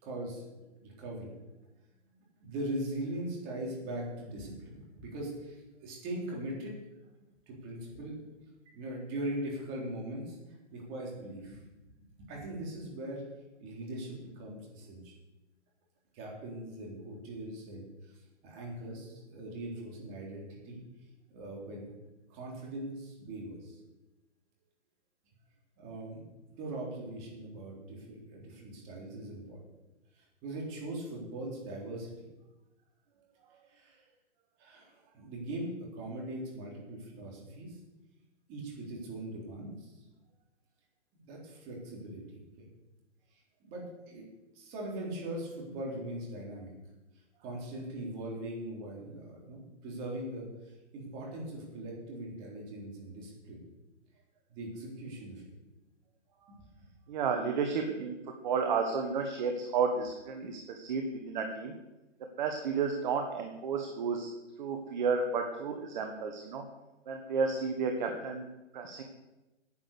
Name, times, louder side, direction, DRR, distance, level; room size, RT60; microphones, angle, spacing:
voice 1, 0.0-1.3 1.9-2.1 2.4-6.7 7.5-8.2 8.7-10.4 10.7-11.6 12.3-13.2 13.6-15.1 16.1-20.8 21.3-21.9 22.3-23.8 25.8-26.2 26.6-29.6 30.2-32.3 33.7-34.1 34.6-37.8 38.5-40.1 41.2-42.7 43.3-44.3 44.5-46.7 47.4-53.6 54.5-55.4 56.5-56.6, right 1 dB, 25° right, -2 dB, 3.5 m, -41 dB
voice 2, 57.1-58.2 58.4-61.7 62.4-64.3 64.6-66.6 67.1-68.5 68.7-69.0, right 5 dB, 40° right, 4 dB, 1.3 m, -32 dB
10.0 x 8.8 x 6.8 m, 1.0 s
hypercardioid pair, 155°, 36 cm